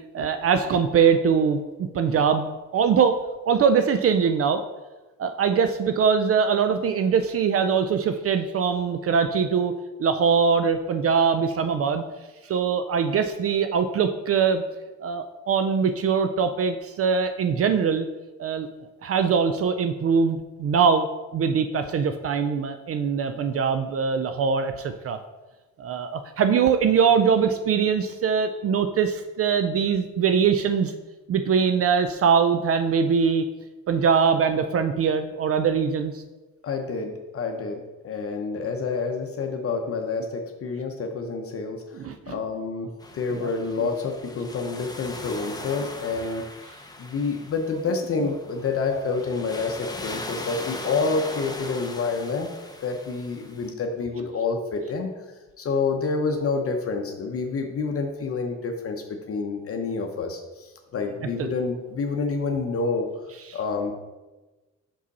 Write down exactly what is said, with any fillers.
uh, as compared to Punjab. Although although this is changing now, uh, I guess because uh, a lot of the industry has also shifted from Karachi to Lahore, Punjab, Islamabad. So I guess the outlook uh, uh, on mature topics uh, in general uh, has also improved now with the passage of time in uh, Punjab, uh, Lahore, et cetera. Uh, have you, in your job experience, uh, noticed uh, these variations between uh, South and maybe Punjab and the frontier or other regions? I did, I did, and as I as I said about my last experience, that was in sales. Um, there were lots of people from different provinces, and we. But the best thing that I felt in my last experience was that we all created an environment that we with that we would all fit in. So there was no difference. We, we we wouldn't feel any difference between any of us. Like we Absolutely. wouldn't we wouldn't even know. Um,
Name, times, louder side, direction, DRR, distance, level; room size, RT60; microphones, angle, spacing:
voice 1, 0.1-3.2 3.5-4.6 5.2-9.7 10.0-12.0 12.4-14.6 15.0-18.1 18.4-18.7 19.0-21.1 21.3-25.2 25.8-30.9 31.3-33.4 33.9-36.2 42.0-42.3 43.3-43.5 61.4-61.5 63.5-63.6, right 6 dB, 50° right, 9 dB, 0.4 m, -22 dB
voice 2, 36.6-46.4 47.0-52.5 52.8-63.1 63.5-63.9, left 4 dB, 50° left, 4 dB, 0.7 m, -28 dB
sound 1, 43.0-53.7, left 2 dB, 15° left, 0.7 m, -39 dB
5.6 x 5.0 x 4.1 m, 1.2 s
cardioid pair, 90°, 30 cm